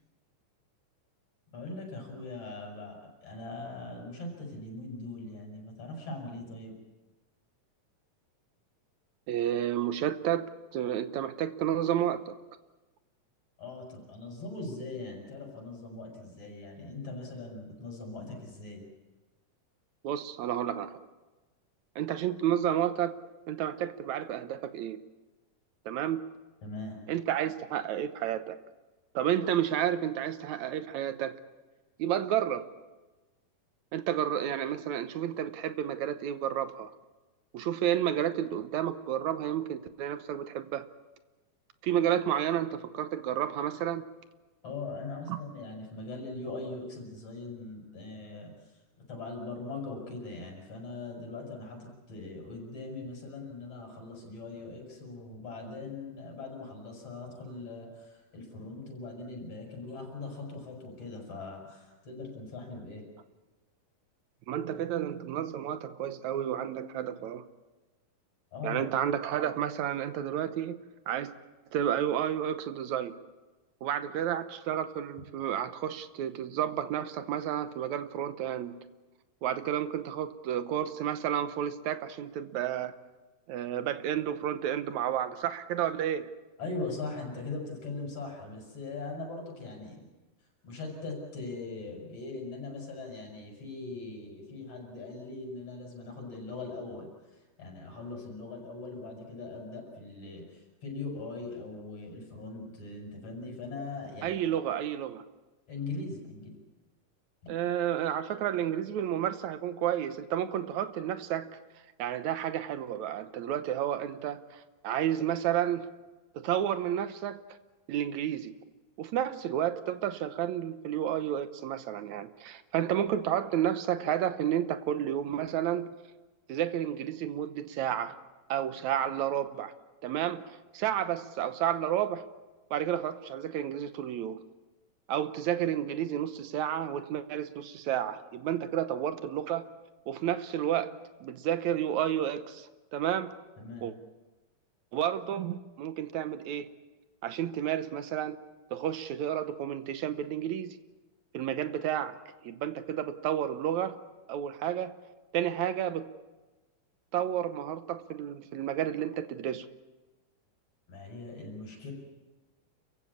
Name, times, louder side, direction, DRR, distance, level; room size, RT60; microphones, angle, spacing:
voice 1, 1.5-6.8 13.6-18.9 26.6-27.0 44.6-48.8 49.1-63.0 68.5-68.8 86.6-90.1 90.6-104.4 105.7-106.5 143.6-143.9 160.9-161.9, left 3 dB, 45° left, 1 dB, 7.7 m, -41 dB
voice 2, 9.3-12.3 20.0-21.1 22.0-23.1 23.5-25.0 25.9-26.2 27.1-28.6 29.2-31.3 32.0-32.6 33.9-36.9 37.5-40.9 41.8-44.0 45.3-45.4 64.5-67.4 68.6-70.8 71.1-71.3 71.7-73.2 73.8-78.7 79.4-82.9 83.5-86.3 104.2-105.2 107.5-111.5 112.0-115.9 116.3-117.4 117.9-118.6 119.0-125.9 126.5-128.2 128.5-129.7 130.0-130.4 130.7-132.2 132.7-134.4 135.1-139.7 140.1-143.3 143.8-143.9 144.9-146.7 147.2-148.4 148.7-150.8 151.3-152.2 152.4-154.0 154.3-154.9 155.3-156.1 157.1-159.7, right 10 dB, 70° right, 11 dB, 2.1 m, -31 dB
28.5 x 15.5 x 8.6 m, 1.2 s
omnidirectional pair, 3.8 m